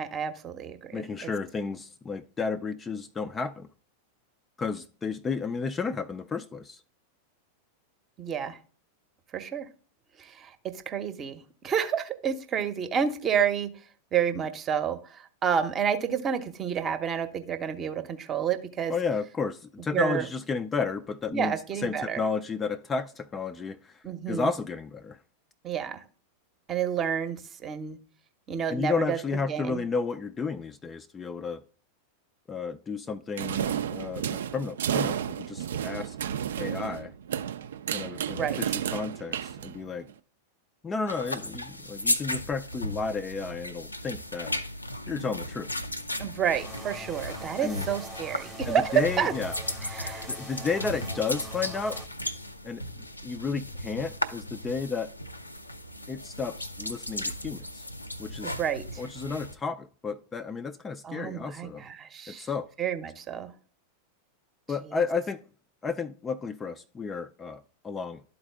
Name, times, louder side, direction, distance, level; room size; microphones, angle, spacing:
voice 1, 0.0-1.3 8.2-8.6 9.3-9.7 10.2-13.7 14.1-18.9 19.9-20.3 21.3-22.2 24.0-24.5 25.6-26.0 26.7-28.0 28.5-29.2 29.5-29.8 38.3-38.6 46.2-49.3 49.9-50.3 58.4-59.0 61.0-62.5 62.8-63.5 64.8-65.0, right 8 dB, 25° right, 0.8 m, -30 dB
voice 2, 0.9-3.7 4.6-6.8 18.9-21.6 21.8-25.2 28.7-31.6 32.5-36.3 36.6-37.1 37.9-40.1 40.8-44.6 45.1-45.7 47.6-47.9 48.7-49.5 50.3-52.0 52.6-52.8 53.2-55.1 56.1-57.9 58.2-58.5 59.0-61.9 62.3-62.7 64.7-65.4 65.8-68.3, left 4 dB, 15° left, 0.3 m, -32 dB
sound 1, 33.4-40.1, right 9 dB, 60° right, 0.4 m, -32 dB
sound 2, 41.1-59.5, left 1 dB, 85° left, 0.5 m, -36 dB
sound 3, 46.5-52.1, left 1 dB, ahead, 0.8 m, -43 dB
12.0 x 4.1 x 3.4 m
figure-of-eight pair, 90°, 0 cm